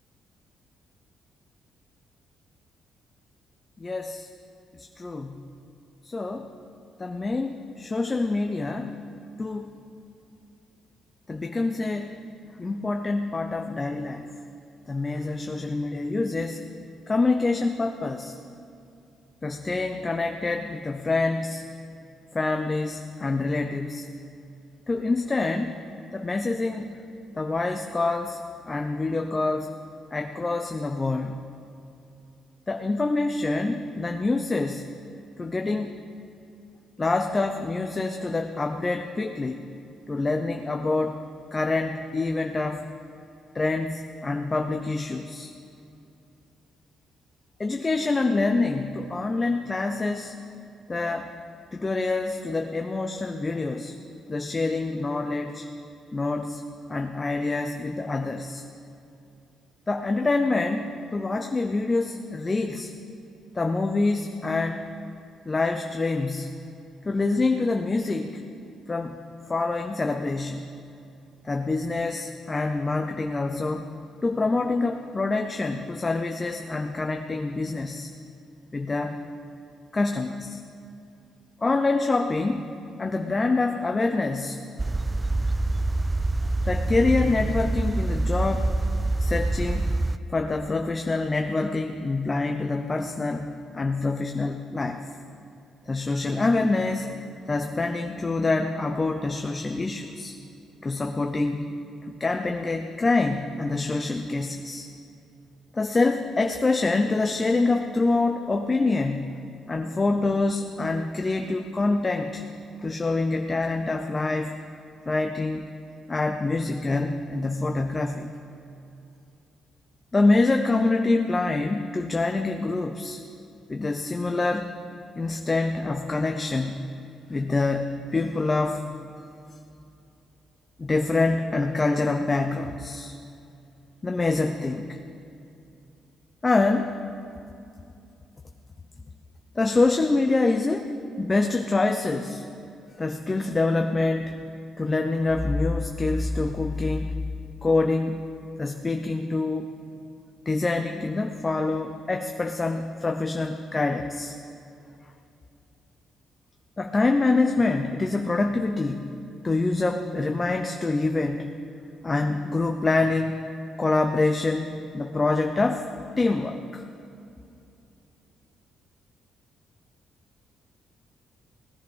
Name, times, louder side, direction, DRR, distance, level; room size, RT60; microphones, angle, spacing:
voice 1, 3.8-4.3 4.7-5.4 6.0-6.5 7.0-9.0 9.4-9.7 11.3-12.2 12.6-14.3 14.9-16.7 17.1-18.4 19.4-21.6 22.3-24.1 24.9-25.8 26.1-26.9 27.3-29.7 30.1-31.4 32.7-34.9 35.4-35.9 37.0-39.6 40.1-41.2 41.5-42.8 43.5-45.5 47.6-50.3 50.9-51.3 51.7-53.9 54.3-55.7 56.1-56.6 56.9-58.6 59.9-62.9 63.5-64.9 65.5-66.6 67.1-68.4 68.9-69.2 69.5-70.7 71.4-73.9 74.2-78.1 78.7-79.2 79.9-80.6 81.6-82.7 83.0-84.6 86.7-88.7 89.2-90.0 90.3-95.0 95.9-97.1 97.5-100.4 100.8-101.7 102.2-104.9 105.7-109.4 109.7-112.4 112.8-114.6 115.1-115.7 116.1-118.3 120.1-123.2 123.7-124.8 125.2-126.9 127.3-128.8 130.8-133.1 134.0-135.0 136.4-137.0 139.5-140.9 141.2-142.5 143.0-144.4 144.8-147.2 147.6-148.2 148.6-149.7 150.5-154.3 156.8-159.2 159.4-161.5 162.0-163.5 163.8-165.9 166.2-166.8, left 3 dB, 25° left, 5 dB, 0.7 m, -26 dB
sound 1, 84.8-90.2, right 2 dB, 20° right, 0.4 m, -25 dB
17.5 x 10.5 x 5.3 m, 2.6 s
cardioid pair, 90°, 0 cm